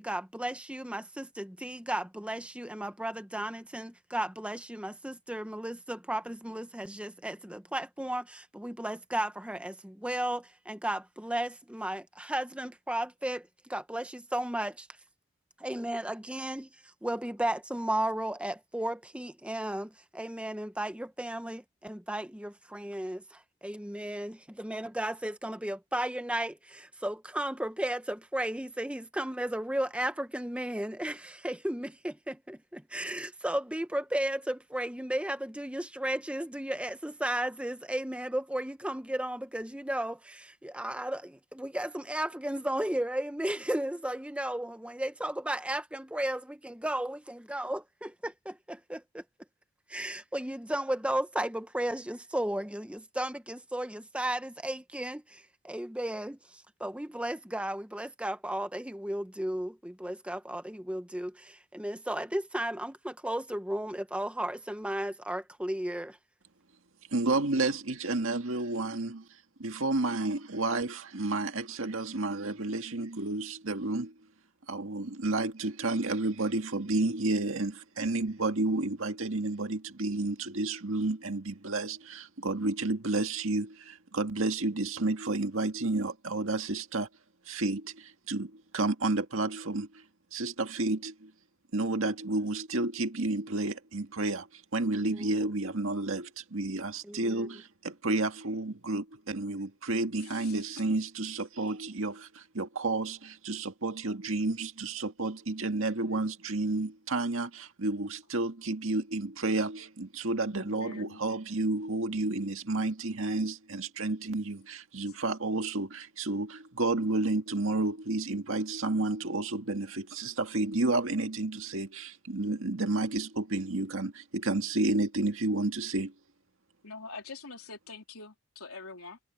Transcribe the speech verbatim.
God bless you. My sister D, God bless you. And my brother Donington, God bless you. My sister Melissa, Prophetess Melissa, has just added to the platform, but we bless God for her as well. And God bless my husband, Prophet. God bless you so much. Amen. Again, we'll be back tomorrow at four p.m. Amen. Invite your family, invite your friends. Amen. The man of God said it's going to be a fire night. So come prepared to pray. He said he's coming as a real African man. Amen. So be prepared to pray. You may have to do your stretches, do your exercises. Amen. Before you come get on, because you know, I, I, we got some Africans on here. Amen. So, you know, when, when they talk about African prayers, we can go. We can go. When you're done with those type of prayers, you're sore. Your, your stomach is sore. Your side is aching. Amen. But we bless God. We bless God for all that he will do. We bless God for all that he will do. Amen. So at this time, I'm going to close the room if all hearts and minds are clear. And God bless each and every one. Before my wife, my Exodus, my Revelation close the room, I would like to thank everybody for being here and anybody who invited anybody to be into this room and be blessed. God richly bless you. God bless you, this Smith, for inviting your elder sister Faith to come on the platform. Sister Faith, know that we will still keep you in prayer. In prayer. When we leave here, we have not left. We are still a prayerful group, and we will pray behind the scenes to support your your cause, to support your dreams, to support each and everyone's dream. Tanya, we will still keep you in prayer so that the Lord will help you, hold you in his mighty hands and strengthen you. Zufa also. So God willing, tomorrow please invite someone to also benefit. Sister Faith, do you have anything to say? The mic is open. You can you can say anything if you want to say. No, I just want to say thank you to everyone.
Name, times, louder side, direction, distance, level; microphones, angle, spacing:
voice 1, 0.0-14.9 15.6-49.2 49.9-66.2 95.0-95.5 97.0-97.5, right 1 dB, 5° right, 0.8 m, -34 dB
voice 2, 67.1-69.3 69.6-74.1 74.7-87.1 87.5-90.0 90.3-91.3 91.7-126.1, right 2 dB, 70° right, 1.9 m, -31 dB
voice 3, 100.2-100.8 103.8-103.9 110.5-111.2 126.8-129.2, left 4 dB, 85° left, 3.5 m, -45 dB
head